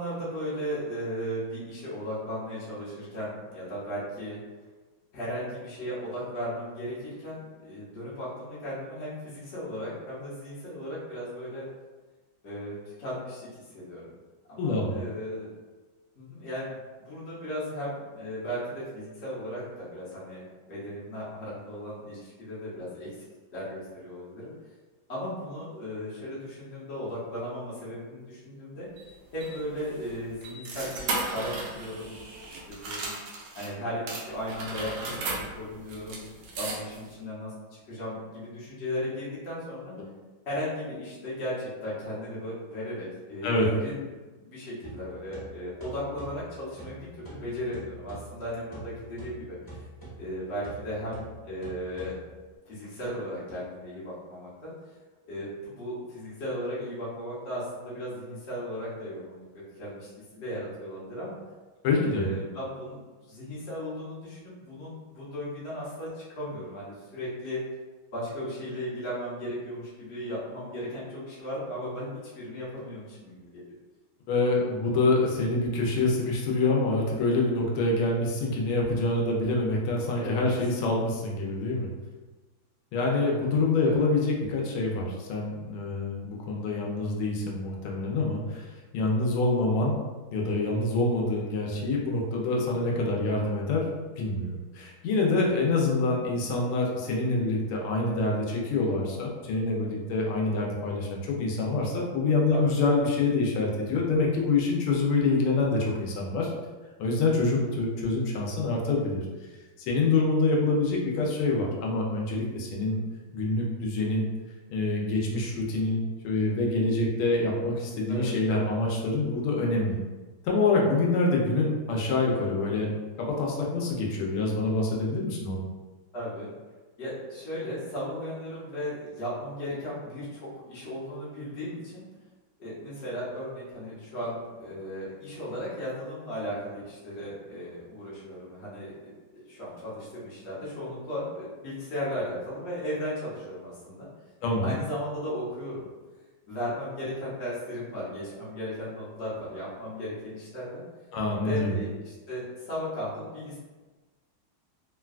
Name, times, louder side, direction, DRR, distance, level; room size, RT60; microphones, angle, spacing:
voice 1, 0.0-4.4 5.1-11.7 12.4-14.1 14.5-15.5 16.2-23.1 23.5-24.5 25.1-28.9 29.3-32.2 32.5-33.2 33.5-36.2 36.6-39.9 40.5-44.0 44.4-49.8 50.2-52.1 52.6-54.7 55.2-59.4 59.8-61.4 62.0-67.6 68.1-73.6 80.1-80.8 83.8-84.0 102.5-102.7 118.1-118.3 126.1-126.5 127.0-132.0 132.6-138.9 139.3-144.1 144.6-145.9 146.5-150.8 151.4-153.6, equal, 50° left, -9 dB, 0.8 m, -36 dB
voice 2, 14.6-15.0 40.0-40.1 43.4-43.7 61.8-62.3 74.3-81.9 82.9-88.7 88.9-90.0 90.3-93.9 94.2-106.5 107.0-109.2 109.8-113.0 113.3-114.3 114.7-120.0 120.4-122.9 123.2-125.6 144.4-144.8 151.1-151.7, left 3 dB, 85° left, -1 dB, 1.5 m, -26 dB
sound 1, 29.0-33.7 34.1-37.1, right 2 dB, 75° right, 1.3 m, -36 dB
sound 2, 44.8-52.6, right 1 dB, 20° left, 0.6 m, -45 dB
3.7 x 2.2 x 2.4 m, 1.3 s
omnidirectional pair, 2.3 m